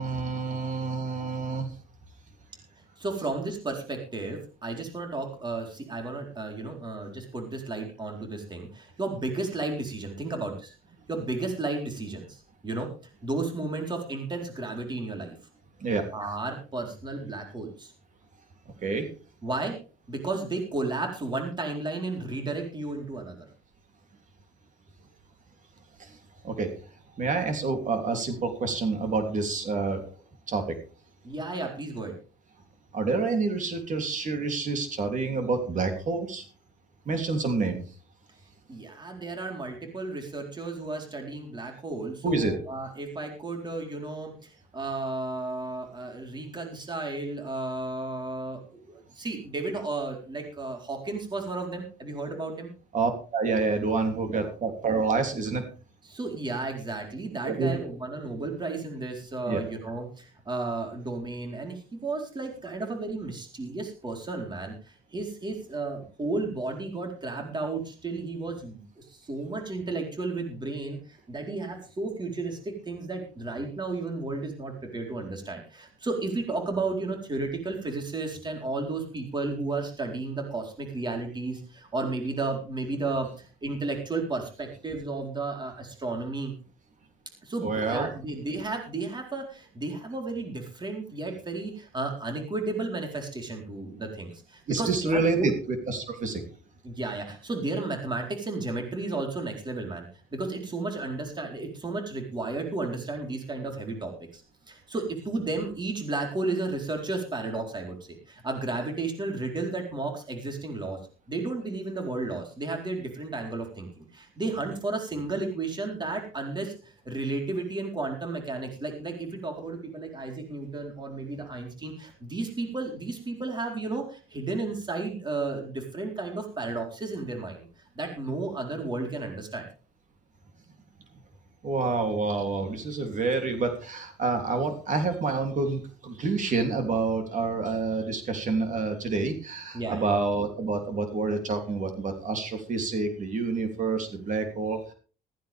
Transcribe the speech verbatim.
Mm, so from this perspective, I just want to talk. Uh, see, I want to, uh, you know, uh, just put this light onto this thing. Your biggest life decision. Think about this. Your biggest life decisions. You know, those moments of intense gravity in your life Yeah. are personal black holes. Okay. Why? Because they collapse one timeline and redirect you into another. Okay. May I ask a, a simple question about this uh, topic? Yeah, yeah. Please go ahead. Are there any researchers seriously studying about black holes? Mention some name. Yeah, there are multiple researchers who are studying black holes. Who is So, it? uh, if I could, uh, you know, uh, uh, reconcile, uh, see, David, uh, like uh, Hawkins was one of them. Have you heard about him? Oh, yeah, yeah, the one who got paralyzed, isn't it? So yeah, exactly. That guy won a Nobel Prize in this, uh, Yeah. you know, uh, domain, and he was like kind of a very mysterious person, man. His his uh, whole body got crapped out. Still, he was so much intellectual with brain that he has so futuristic things that right now even world is not prepared to understand. So if we talk about you know theoretical physicists and all those people who are studying the cosmic realities or maybe the maybe the intellectual perspectives of the uh, astronomy, so yeah, Well, they, they have they have a they have a very different yet very uh, unequitable manifestation to the things is because this they are so, related with astrophysics? yeah, yeah. So their mathematics and geometry is also next level, man, because it's so much understand it's so much required to understand these kind of heavy topics. So if to them each black hole is a researcher's paradox, I would say, a gravitational riddle that mocks existing laws. They don't believe in the world laws. They have their different angle of thinking. They hunt for a single equation that, unless relativity and quantum mechanics, like like if we talk about people like Isaac Newton or maybe the Einstein, these people these people have you know hidden inside uh, different kind of paradoxes in their mind that no other world can understand. Wow, wow, wow! This is a very. But uh, I want. I have my own con- conclusion about our uh, discussion uh, today Yeah, yeah. about about about what we're talking about about astrophysics, the universe, the black hole.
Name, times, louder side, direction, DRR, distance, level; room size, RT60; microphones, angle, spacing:
voice 1, 0.0-1.7 15.8-16.1 18.8-19.1 26.0-26.2 26.4-26.7 27.2-30.1 30.5-30.8 32.9-36.4 37.0-37.8 42.2-42.6 52.9-55.7 57.4-57.8 59.5-59.6 87.6-88.1 94.7-96.5 131.6-144.9, right 3 dB, 40° right, 6 dB, 3.3 m, -28 dB
voice 2, 3.0-10.7 11.1-12.9 13.2-15.4 16.1-17.9 19.4-19.8 20.1-23.5 31.2-32.2 38.7-52.7 54.3-54.5 56.1-86.5 87.4-95.5 96.8-104.4 104.7-111.0 111.3-127.7 127.9-129.6 139.7-140.1, right 3 dB, 20° right, 3 dB, 4.3 m, -33 dB
15.0 x 15.0 x 3.6 m, 0.37 s
cardioid pair, 130°, 20 cm